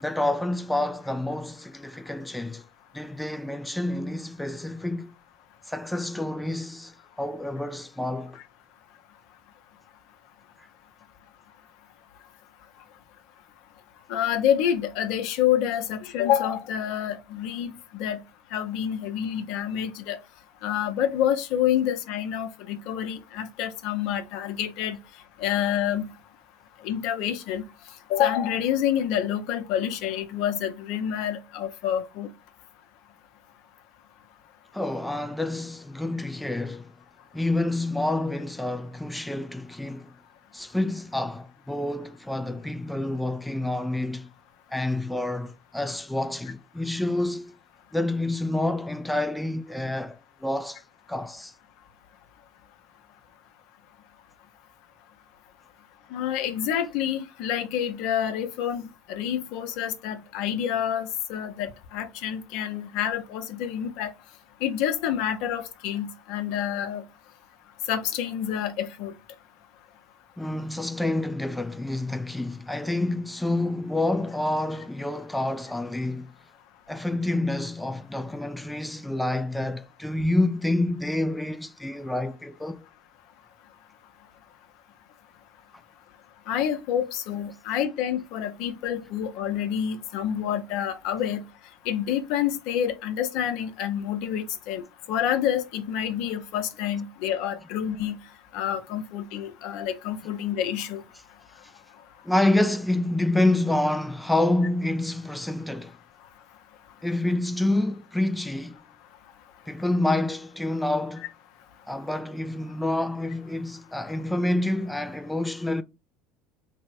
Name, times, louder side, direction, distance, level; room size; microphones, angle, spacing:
voice 1, 0.0-2.6 2.9-5.2 5.7-8.4 34.7-36.9 37.3-40.1 40.5-44.3 44.7-47.6 47.9-50.8 51.1-51.5 70.4-76.3 76.9-82.8 102.2-106.0 107.0-108.8 109.7-111.3 111.9-115.8, left 1 dB, 5° left, 0.4 m, -28 dB
voice 2, 14.1-18.2 18.5-20.2 20.6-25.0 25.4-26.1 26.8-27.6 28.1-32.3 56.1-58.8 59.1-64.1 64.6-67.0 67.9-69.1 86.5-91.4 91.9-94.8 95.1-98.2 98.5-101.0, left 10 dB, 70° left, 0.7 m, -28 dB
3.5 x 2.1 x 4.1 m
supercardioid pair, 90°, 0 cm